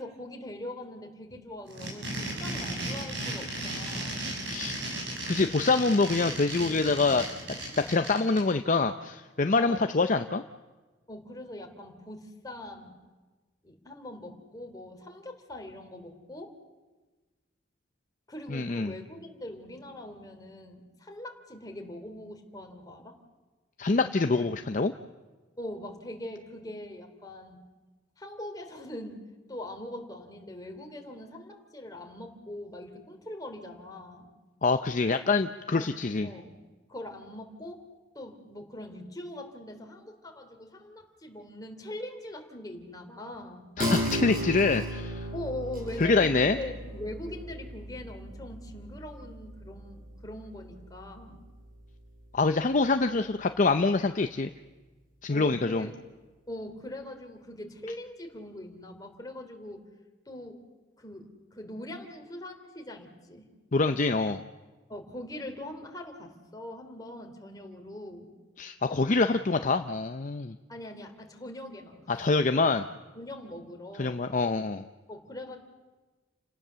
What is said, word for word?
거기 데려갔는데 되게 좋아하더라고요. 식감이 안 좋아할 수가 없잖아. 그치, 보쌈은 뭐 그냥 돼지고기에다가 낙지랑 싸먹는 거니까 웬만하면 다 좋아하지 않을까? 어, 그래서 약간 보쌈 한번 먹고 뭐 삼겹살 이런 거 먹고 그리고 응, 그 응. 외국인들 우리나라 오면은 산낙지 되게 먹어보고 싶어 하는 거 알아? 산낙지를 먹어보고 싶었다고? 어, 막 되게 그게 약간 한국에서는 또 아무것도 아닌데 외국에서는 산낙지를 안 먹고 막 이렇게 꿈틀거리잖아. 아, 그지. 약간 그럴 수 있지. 어, 그걸 안 먹고 또 뭐 그런 유튜브 같은 데서 한국 가가지고 산낙지 먹는 챌린지 같은 게 있나 봐. 챌린지를 어어어, 별게 다 왜냐면 있네. 그게 외국인들이 보기에는 엄청 징그러운 그런 그런 거니까. 아, 그치. 한국 사람들 중에서도 가끔 안 먹는 사람도 있지. 어, 징그러우니까 좀. 그래. 어, 그래가지고 그게 챌린지 그런 거 있나 봐. 그래가지고 또 그, 그 노량진 수산시장 있지. 노량진, 어. 어, 거기를 또 한, 하루 갔어. 한 번 저녁으로. 아, 거기를 하루 동안 다? 어. 아니, 아니야. 아, 저녁에만 아, 갔어. 저녁에만? 저녁 먹으러. 저녁만? 어, 어, 어. 어, 그래가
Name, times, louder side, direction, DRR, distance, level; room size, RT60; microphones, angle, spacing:
voice 1, 0.0-4.3 9.5-9.9 11.1-13.0 13.6-16.5 18.3-23.2 25.6-27.6 28.2-29.2 29.5-34.3 35.7-35.8 36.2-36.6 36.9-37.8 38.1-43.7 45.3-51.4 55.3-55.9 56.5-59.8 60.3-60.7 61.0-63.5 64.9-68.3 70.7-72.8 73.1-74.3 75.1-75.6, left 1 dB, 20° left, 3 dB, 3.1 m, -42 dB
sound 1, 1.7-8.4, right 1 dB, 65° right, 7.1 m, -35 dB
voice 2, 4.5-4.8 5.3-7.3 7.8-10.4 18.5-18.9 23.8-24.9 34.6-36.3 43.8-45.3 46.0-46.6 52.3-54.5 55.2-55.9 63.7-64.4 68.6-70.6 72.1-72.9 74.0-74.8, left 3 dB, 40° left, 8 dB, 0.6 m, -25 dB
sound 2, 43.8-50.8 51.2-51.3, equal, 50° right, 6.9 m, -35 dB
29.5 x 18.0 x 6.9 m, 1.3 s
head